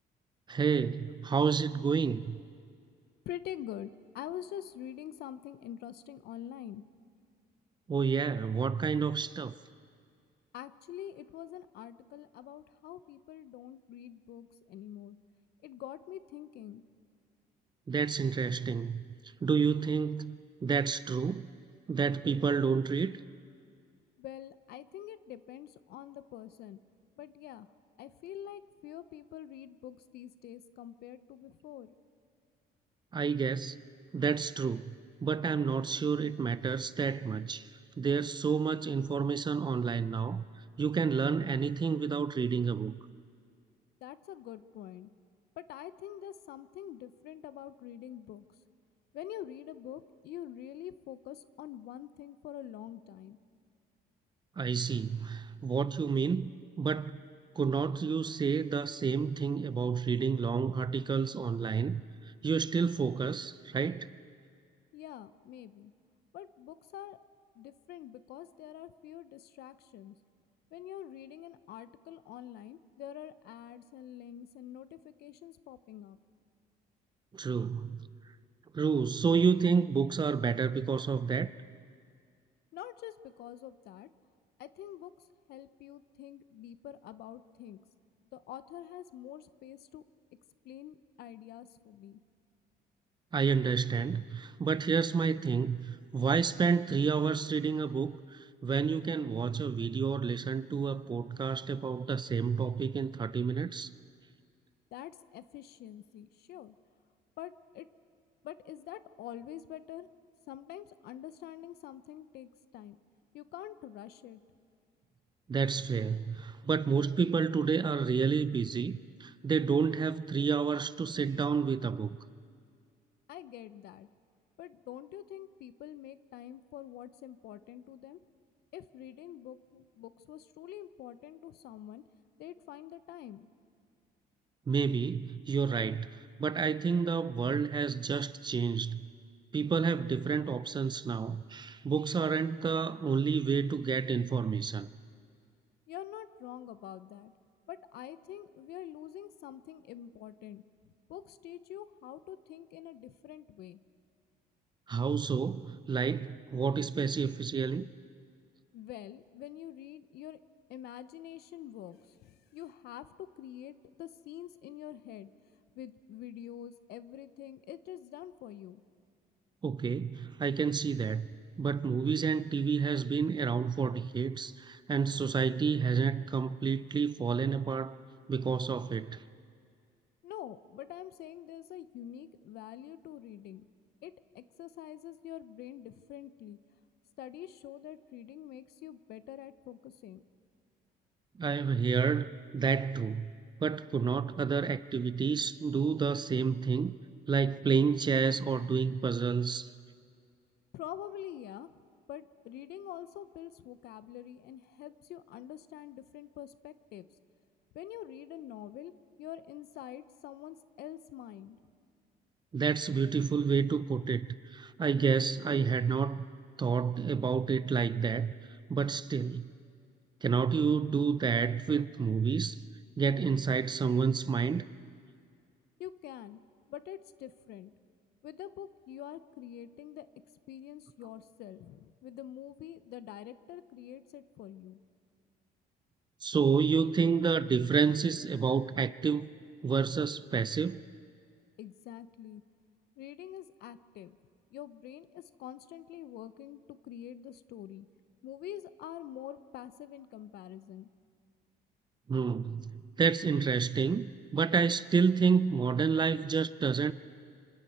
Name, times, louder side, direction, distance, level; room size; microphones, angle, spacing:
voice 1, 0.5-2.4 7.9-9.6 17.9-19.0 19.4-21.5 21.9-23.1 33.1-33.8 34.1-34.9 35.2-37.7 38.0-40.4 40.8-43.0 54.6-56.5 56.8-57.2 57.6-62.0 62.4-64.1 77.3-78.1 78.7-81.5 93.3-103.9 115.5-122.2 134.7-136.1 136.4-139.1 139.5-144.9 154.9-157.9 169.6-171.3 171.6-178.0 178.3-179.2 191.4-193.3 193.6-197.0 197.3-199.7 212.5-216.2 216.6-218.3 218.7-219.5 220.2-222.6 223.0-224.7 236.2-239.3 239.6-240.8 252.1-256.9, right 6 dB, 25° right, 0.5 m, -29 dB
voice 2, 3.3-6.8 10.5-15.2 15.6-16.8 24.2-26.8 27.2-27.7 28.0-31.9 44.0-45.1 45.6-48.4 49.1-53.4 64.9-65.9 66.3-67.2 67.6-70.1 70.7-76.2 82.7-84.1 84.6-85.1 85.5-87.8 88.3-90.0 90.6-92.2 104.9-106.7 107.4-107.9 108.4-110.1 110.5-113.0 113.3-114.4 123.3-124.1 124.6-128.2 128.7-132.0 132.4-133.5 145.9-147.3 147.7-150.6 151.1-153.8 158.7-160.4 160.7-165.3 165.8-168.8 180.2-183.6 184.0-186.6 187.2-190.2 200.7-201.7 202.1-207.1 207.7-211.6 225.8-226.4 226.7-227.7 228.2-230.1 230.5-234.8 241.6-242.4 243.0-244.2 244.5-247.9 248.2-250.9, left 11 dB, 70° left, 0.7 m, -46 dB
26.0 x 26.0 x 4.3 m
cardioid pair, 110°, 17 cm